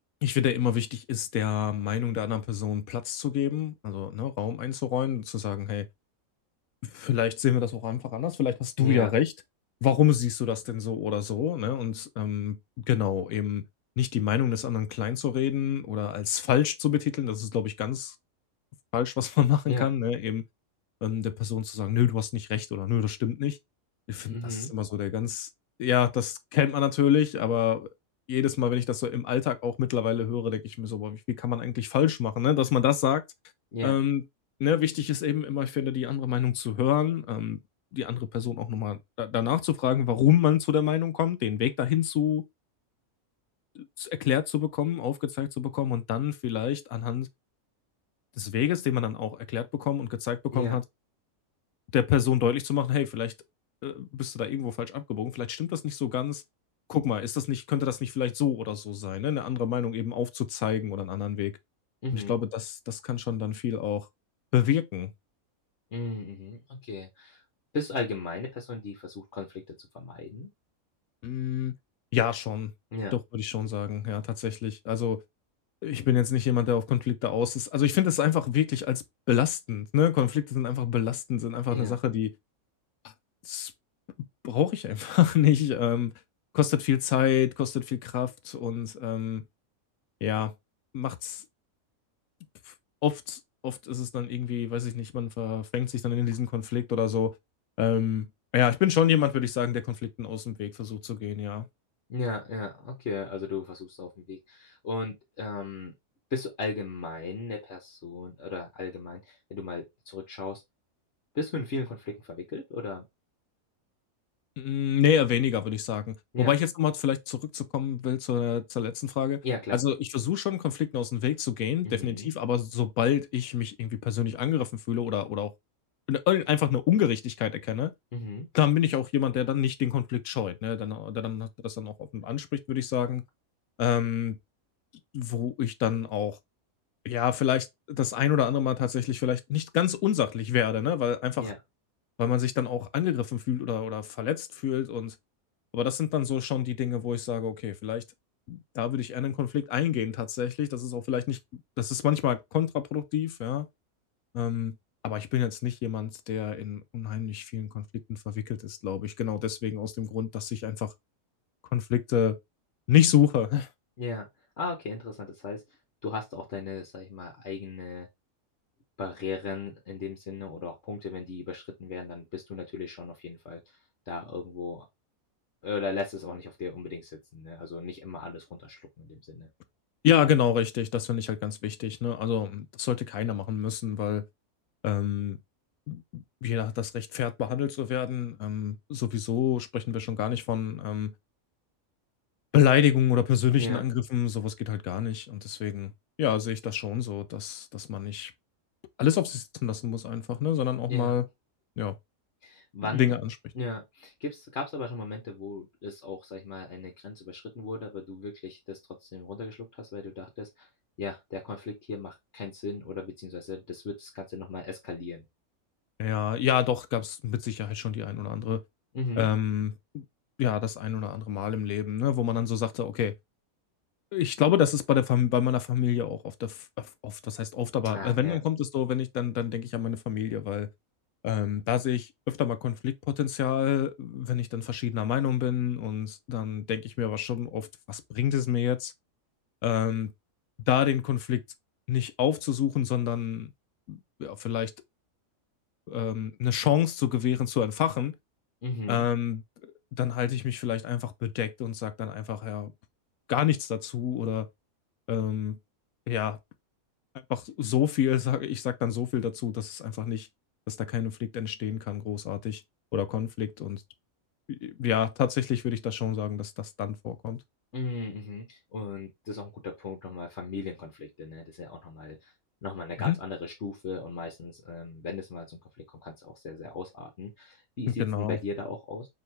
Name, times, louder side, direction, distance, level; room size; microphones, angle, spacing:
voice 1, 0.2-5.9 6.9-9.3 9.8-12.6 12.9-13.6 14.0-18.1 18.9-20.4 21.0-23.6 24.1-25.5 25.8-27.9 28.3-33.2 33.8-34.2 34.6-37.6 37.9-42.4 43.8-47.3 48.4-50.8 51.9-53.3 53.8-56.4 56.9-61.5 62.1-64.1 64.5-65.1 71.2-71.7 72.1-72.7 73.1-75.2 75.8-82.3 83.5-83.7 84.4-86.1 86.5-89.4 90.2-90.5 90.9-91.4 92.7-92.8 93.0-97.3 97.8-98.3 98.5-101.7 114.6-119.4 119.7-125.5 126.1-127.9 128.5-133.2 133.8-134.4 135.1-136.4 137.0-141.5 142.2-145.1 145.7-148.0 148.5-153.7 154.3-154.7 155.0-160.9 161.7-162.4 162.9-163.7 180.0-184.2 184.8-185.4 185.9-191.1 192.5-195.9 196.2-198.3 199.0-201.3 201.8-202.0 202.8-203.3 216.0-218.6 219.2-220.0 220.4-223.1 224.1-230.7 231.2-238.9 239.6-240.1 240.7-241.4 241.9-243.5 243.9-244.7 245.9-248.1 248.9-249.4 250.0-252.7 253.3-254.5 255.1-255.6 256.1-256.4 257.3-260.3 260.7-262.6 262.9-263.8 264.5-267.4 273.0-273.2 278.0-278.4, left 10 dB, 75° left, 1.0 m, -27 dB
voice 2, 8.8-9.1 19.7-19.9 24.2-24.7 33.7-34.0 50.5-50.8 62.0-62.4 65.9-67.4 67.7-70.5 72.9-73.1 81.7-82.0 102.1-105.9 106.3-110.6 111.3-113.0 116.3-116.5 119.4-119.8 121.8-122.3 128.1-128.5 141.4-141.6 164.0-164.3 164.6-165.6 166.0-168.1 169.0-173.6 174.1-174.8 175.6-179.5 193.6-193.8 200.9-201.2 202.4-203.1 203.5-210.7 211.0-215.2 218.9-219.3 227.8-228.4 248.6-249.1 267.7-272.3 272.6-275.6 275.9-279.1, left 4 dB, 55° left, 1.2 m, -36 dB
4.4 x 3.1 x 3.2 m
omnidirectional pair, 1.5 m